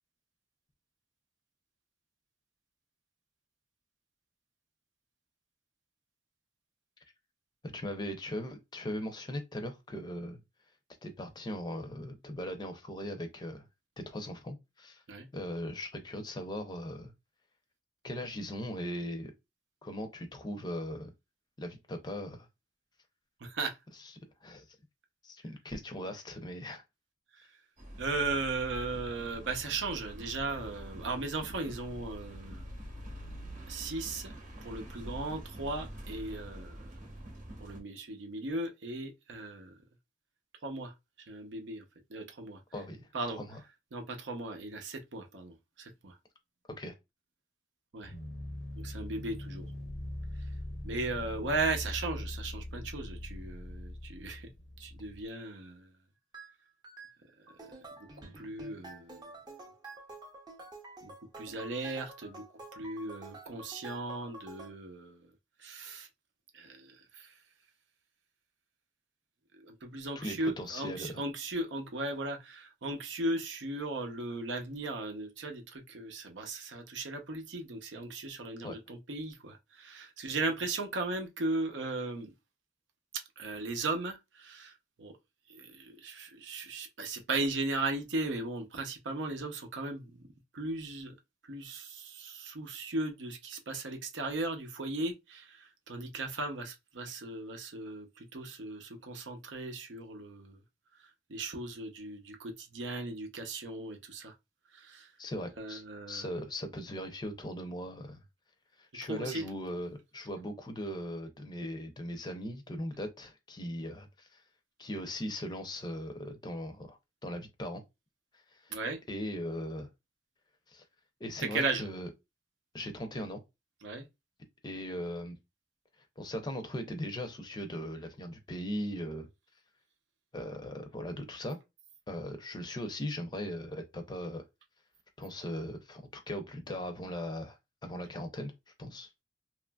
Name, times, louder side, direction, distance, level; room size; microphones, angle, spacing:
voice 1, 7.7-10.4 11.0-13.7 14.1-15.0 15.3-17.1 18.0-19.3 19.8-21.1 21.6-22.5 24.0-24.1 24.4-24.7 25.2-26.8 42.7-43.1 43.3-43.6 46.8-46.9 70.2-71.2 78.6-78.8 105.2-105.8 106.1-108.2 108.8-114.4 114.8-117.8 118.3-118.8 119.1-119.9 120.7-120.8 121.2-122.1 122.7-123.4 124.6-125.4 126.2-129.3 130.3-131.6 132.1-134.4 135.2-138.5 138.8-139.1, equal, 25° left, 0.5 m, -39 dB
voice 2, 23.4-23.8 28.0-32.7 33.7-34.3 34.6-36.8 37.6-39.7 40.6-40.9 41.3-41.8 42.1-42.8 43.1-43.4 43.9-46.1 47.9-48.1 48.7-49.7 50.8-54.5 54.8-55.9 58.4-59.3 61.0-62.4 62.7-65.2 65.6-66.1 66.5-67.3 69.6-82.3 83.4-84.7 85.0-85.1 85.5-90.1 90.5-91.1 91.5-100.6 101.3-104.3 104.7-105.1 105.6-106.3 109.0-109.5 118.7-119.0 121.4-121.9 123.8-124.0, right 2 dB, 80° right, 0.7 m, -37 dB
sound 1, 27.8-37.8, right 1 dB, 45° right, 0.9 m, -45 dB
sound 2, 48.0-55.2, left 1 dB, 75° left, 0.6 m, -41 dB
sound 3, 56.3-56.5 56.8-57.1 57.5-64.7, right 2 dB, 25° right, 0.6 m, -49 dB
2.8 x 2.5 x 2.2 m
head